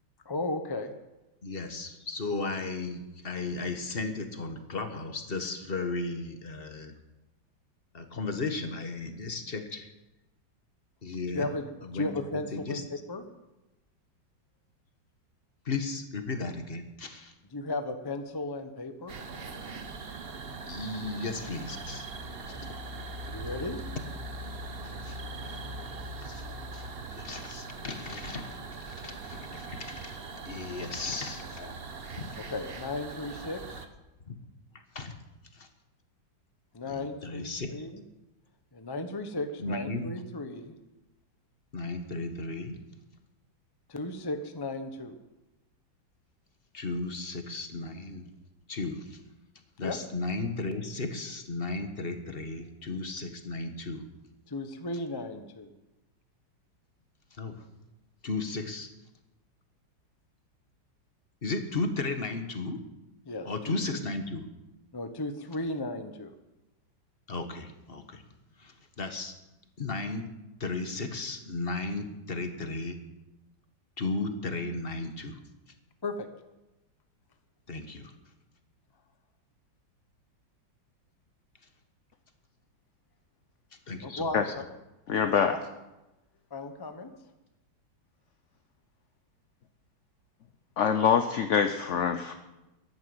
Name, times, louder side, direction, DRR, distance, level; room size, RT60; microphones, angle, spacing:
voice 1, 0.2-0.9 11.3-11.7 11.9-13.2 17.5-19.2 23.3-23.8 32.4-33.9 36.7-38.0 38.7-40.7 43.9-45.2 49.8-50.0 54.5-55.7 63.2-63.7 64.9-66.3 76.0-76.3 84.0-84.6 85.2-85.6 86.5-87.1, left 2 dB, 15° left, 7 dB, 0.8 m, -35 dB
voice 2, 1.4-6.9 7.9-9.9 11.0-11.5 11.8-12.1 12.5-12.8 15.6-17.3 20.7-22.1 22.5-22.8 24.8-25.7 26.0-26.5 26.7-30.2 30.4-31.8 32.2-32.3 34.3-34.4 34.7-35.2 35.5-35.7 36.8-37.9 39.6-40.1 41.7-42.8 46.7-48.2 48.7-49.2 49.8-54.1 57.3-57.6 58.2-58.9 61.4-62.8 63.4-64.4 67.3-68.2 68.6-69.4 69.8-70.3 70.6-73.0 74.0-75.4 77.7-78.1 83.9-84.6, left 3 dB, 35° left, 7 dB, 1.4 m, -35 dB
sound 1, 19.1-33.9, right 3 dB, 35° right, 1.1 m, -41 dB
voice 3, 85.1-85.5 90.8-92.3, left 7 dB, 55° left, 8 dB, 0.8 m, -24 dB
14.0 x 11.0 x 8.0 m, 1.0 s
omnidirectional pair, 2.1 m